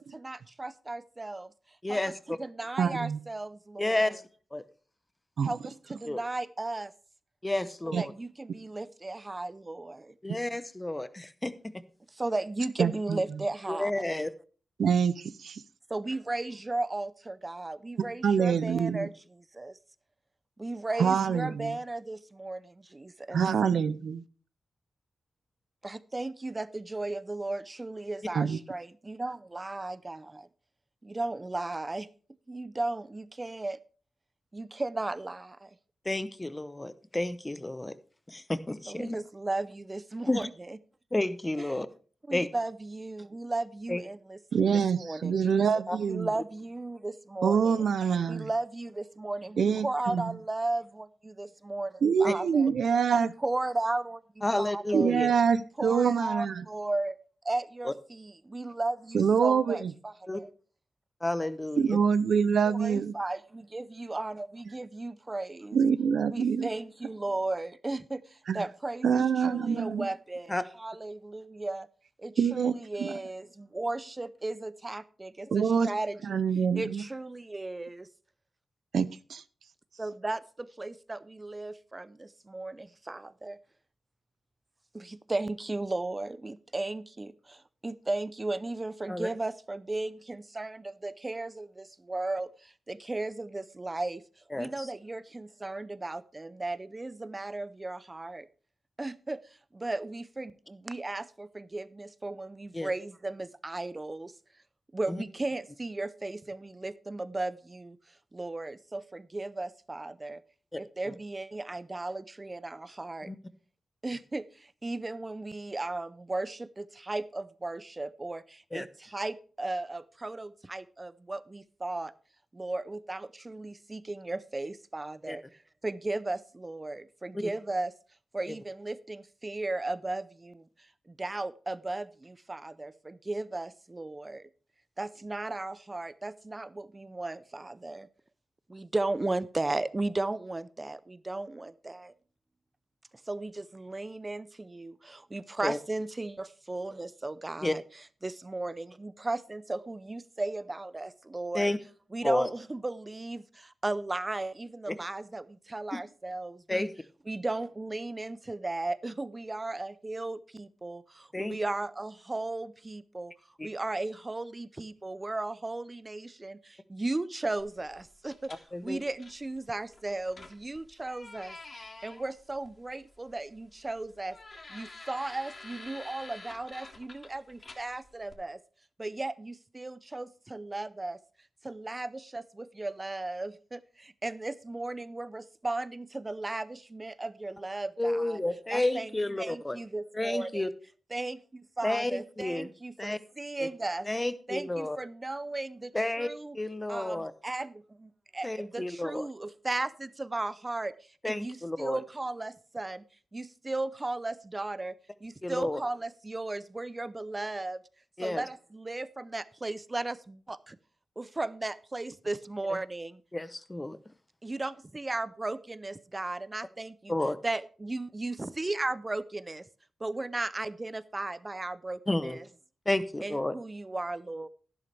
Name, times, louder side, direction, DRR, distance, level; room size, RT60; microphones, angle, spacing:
voice 1, 0.1-1.5 1.9-2.0 2.3-4.1 5.4-6.9 7.8-10.2 12.1-13.9 15.9-19.8 20.6-23.4 25.8-30.5 31.0-32.1 32.5-33.8 34.5-35.8 38.9-40.8 41.6-41.7 42.3-45.8 46.1-47.8 48.3-51.9 52.2-52.7 53.1-55.1 55.5-57.2 57.4-60.5 62.6-65.8 66.3-71.9 72.2-76.4 76.7-78.1 80.0-83.6 84.9-94.2 94.6-98.5 99.0-104.3 104.9-108.0 108.3-110.4 110.8-113.3 114.0-122.1 122.5-125.4 125.8-127.9 128.3-134.5 135.0-138.1 138.7-142.1 143.3-151.7 152.1-156.9 157.3-163.3 163.6-168.5 168.8-174.4 174.7-178.6 179.0-181.2 181.6-188.4 188.7-190.7 191.1-194.1 194.5-196.6 196.9-203.0 203.3-207.8 208.2-210.8 211.2-213.2 214.4-217.1 217.4-219.7 220.0-222.5 223.2-224.5, right 2 dB, 25° right, 17 dB, 0.6 m, -36 dB
voice 2, 1.8-2.4 3.8-4.2 4.5-4.6 6.0-6.2 7.4-8.1 10.2-11.7 13.7-14.3 36.0-37.9 38.3-39.2 40.3-40.5 41.1-41.9 42.3-42.5 43.9-44.0 45.9-46.0 52.2-52.3 54.4-55.3 57.8-57.9 60.3-60.4 61.2-62.0 70.5-70.6 89.1-89.3 94.5-94.9 102.7-102.9 105.1-105.2 110.7-110.8 111.1-111.2 113.3-113.4 118.7-118.9 125.3-125.4 127.3-127.5 145.6-145.8 147.6-147.7 151.5-151.8 152.2-152.5 154.9-155.0 155.9-156.0 156.7-156.9 161.3-161.6 163.6-163.7 168.7-169.0 188.0-189.8 190.1-190.7 191.8-192.7 193.0-193.2 194.1-195.0 195.9-196.3 196.5-197.3 198.4-199.3 201.2-202.0 205.4-205.8 208.2-208.4 213.3-214.0 217.1-217.4 222.1-222.4 222.9-223.5, left 1 dB, 20° left, 14 dB, 0.8 m, -31 dB
voice 3, 2.8-3.2 5.4-5.5 7.9-8.0 12.8-13.2 14.8-15.6 18.2-19.1 21.0-21.7 23.3-24.2 28.3-28.6 44.5-46.3 47.4-48.5 49.6-50.3 52.0-53.3 54.9-56.6 59.1-59.9 61.8-63.1 65.7-66.7 68.5-68.6 69.0-70.1 72.4-73.2 75.5-75.9 76.2-77.0 78.9-79.4, right 6 dB, 85° right, 15 dB, 0.5 m, -26 dB
sound 1, 167.6-178.3, left 2 dB, 40° left, 1.5 m, -50 dB
11.5 x 11.0 x 3.3 m, 0.39 s
wide cardioid pair, 85°, 0 cm